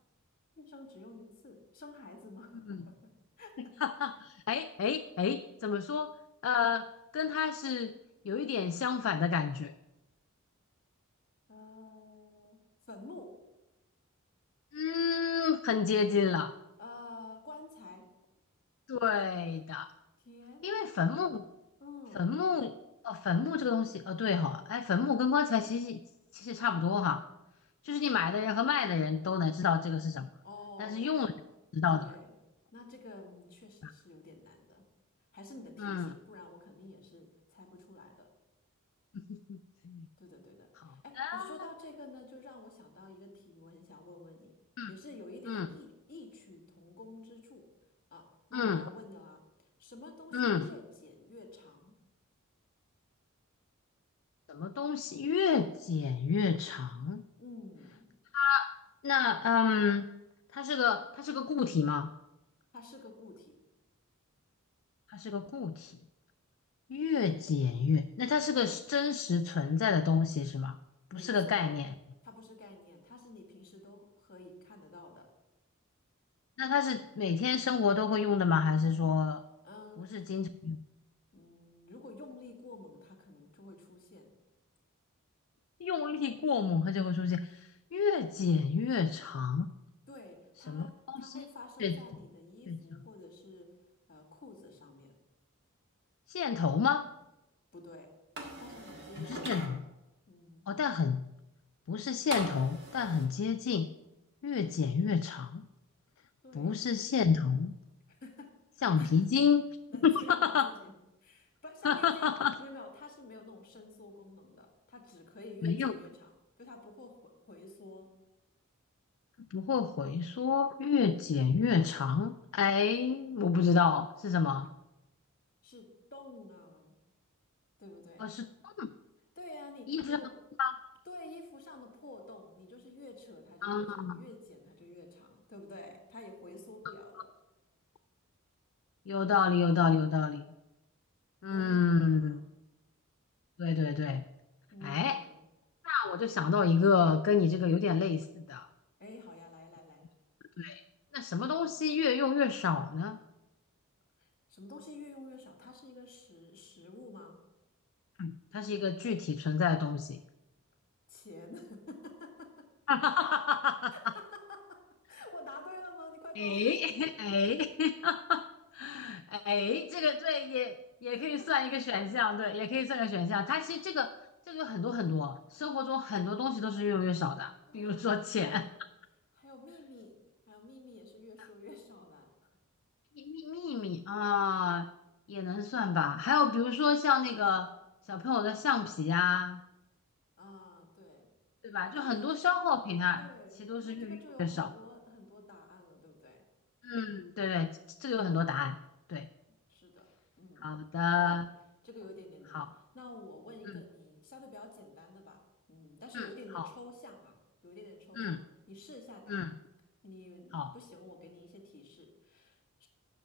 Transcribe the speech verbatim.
医生只用一次生孩子吗？嗯，哎哎哎，怎么说？呃，跟他是有一点相反的感觉。呃，坟墓，嗯，很接近了。呃，棺材。对的，因为天哪，坟墓，坟嗯，墓，哦，坟墓这个东西，哦，对哈，哎，坟墓跟棺材其实其实差不多哈，就是你买的人和卖的人都能知道这个是什么，但是用的人哦，知道的。对，那这个嗯确实是有点难的，还是你的提醒，不嗯，然我肯定也是猜不出来的。对的，对的。好的，哎，你说到这个呢，就让我想到一个题，我很想问问你，也是有一点嗯异异曲同工之处啊。那我要嗯问的啊，什么东西越嗯，剪越长？什么东西越剪越长？嗯，那嗯，它是个它是个固体吗？它是个固体。它是个固体。越简越，那它是个真实存在的东西是吗？不是个概没错，念。它不是概念，它是你平时都可以看得到的。那它是每天生活都会用的吗？还是说不嗯是经常用？嗯，如果用力过猛，它可能就会出现。用力过猛它就会出现，越剪越长。对，什么它，它会东西发生越在你的剪衣服越长？或者是呃裤子上面。线头吗？不对，但是很接不是线头。近。嗯，哦，但很不是线头，但很接近。越剪越长，不对，是线头，橡皮筋。很接近，很接近。不，橡皮筋没有没有，它是没有那种伸缩功能的，它只可以越没有，剪越长，就它不会回回缩。不会回缩，越剪越长。哎，我不知道是什么。是动啊，对不哦，对？是对呀、你衣服上的布你对衣服上的破洞，你就是越扯它就越长，你啊，越剪它就越长，对不对？它也回缩不了了。有道理，有道理，有道理。对呀、嗯，对对对。哎，嗯，那我就想到一个跟你这个有点类似的。哎，好呀，来来来，对，那什么东西越用越少呢？什么东西越用越少？它是一个实实物吗？嗯，它是一个具体存在的东西。钱，哈哈哈哈哈哈！我答对了吗？你快告诉我。哎哎，哎，这个对也也可以算一个选项，对，也可以算个选项。它其实这个这个有很多很多，生活中很多东西都是越用越少的，比如说钱。哦，还有秘密，还有秘密也是越说越少的。秘秘秘密啊，也能算吧。还有比如说像那个小朋友的橡皮呀、啊，对，对吧？就很多消耗品它其对，实都是越用那这个就有很越少。多很多答案了，对不对？嗯，对对，这个有很多答案。对，是的，嗯，好好的，的，这个有一点点难。好，那我问一个嗯你相对比较简单的吧，嗯，但是有一点嗯，点抽好，象啊，有一点点抽象，嗯你试一下答。嗯，你不好。行，我给你一些提示。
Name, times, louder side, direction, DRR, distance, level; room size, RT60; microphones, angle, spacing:
voice 1, 0.6-3.0 3.4-3.8 11.5-12.6 12.9-13.3 16.8-18.1 20.2-21.4 21.8-22.3 30.4-31.2 31.9-32.3 32.7-34.9 35.3-38.3 40.2-44.5 44.9-47.7 48.1-49.4 49.8-52.0 57.4-58.1 62.7-63.6 71.1-71.7 72.2-75.3 79.6-80.2 81.3-84.3 90.1-93.7 94.1-95.1 97.7-98.1 98.6-99.5 100.3-100.7 106.4-106.7 108.1-108.5 109.0-109.1 109.9-110.9 111.2-112.3 112.6-116.3 116.6-118.1 125.6-126.9 127.8-128.3 129.4-130.3 131.0-137.3 141.5-142.5 144.7-145.4 149.0-150.0 154.2-157.4 161.1-162.7 163.9-164.8 165.1-166.9 171.1-171.5 177.7-178.3 179.3-180.2 180.5-182.5 190.4-191.3 191.9-192.3 193.2-196.4 199.7-200.1 200.4-200.8 201.2-201.5 201.8-205.4 205.7-207.4 207.6-208.4 208.7-209.5 210.0-212.9, left 2 dB, 45° left, 2 dB, 1.9 m, -50 dB
voice 2, 3.8-6.1 6.4-6.9 7.1-7.9 8.2-9.7 14.7-16.5 18.9-19.9 20.6-21.4 22.1-22.7 23.0-26.0 26.3-27.2 27.8-30.3 30.8-31.3 31.7-32.1 35.8-36.1 39.1-39.6 39.8-40.1 41.2-41.6 44.8-44.9 45.5-45.7 48.5-48.9 50.3-50.7 54.5-57.2 58.3-58.7 59.0-60.0 60.5-62.1 65.1-66.0 66.9-70.8 71.1-71.9 76.6-79.4 80.0-80.8 85.8-89.7 90.7-91.4 91.8-92.0 92.7-92.8 96.3-97.1 99.2-99.8 100.7-101.3 101.9-103.9 104.4-105.6 106.5-107.7 108.8-109.6 109.9-110.7 111.8-112.5 115.6-116.0 119.5-124.7 128.2-128.9 129.9-130.2 130.6-130.7 133.6-134.2 139.1-140.4 141.4-142.4 143.6-144.2 144.8-145.2 145.8-148.7 150.6-150.8 151.1-153.2 158.2-160.2 162.9-163.9 166.4-168.5 168.7-170.7 171.0-174.1 174.5-178.9 183.2-184.9 185.3-187.7 188.1-189.6 191.6-193.3 193.6-194.7 196.8-197.7 198.0-198.8 199.1-199.3 200.6-201.5 202.5-202.6 206.1-206.3 206.5-206.7 208.2-208.4 209.3-209.5 210.5-210.7, left 6 dB, 65° left, 8 dB, 0.4 m, -30 dB
sound 1, 98.4-99.7 102.3-103.3, right 1 dB, 55° right, 1.7 m, -41 dB
7.8 x 6.1 x 7.1 m, 0.96 s
head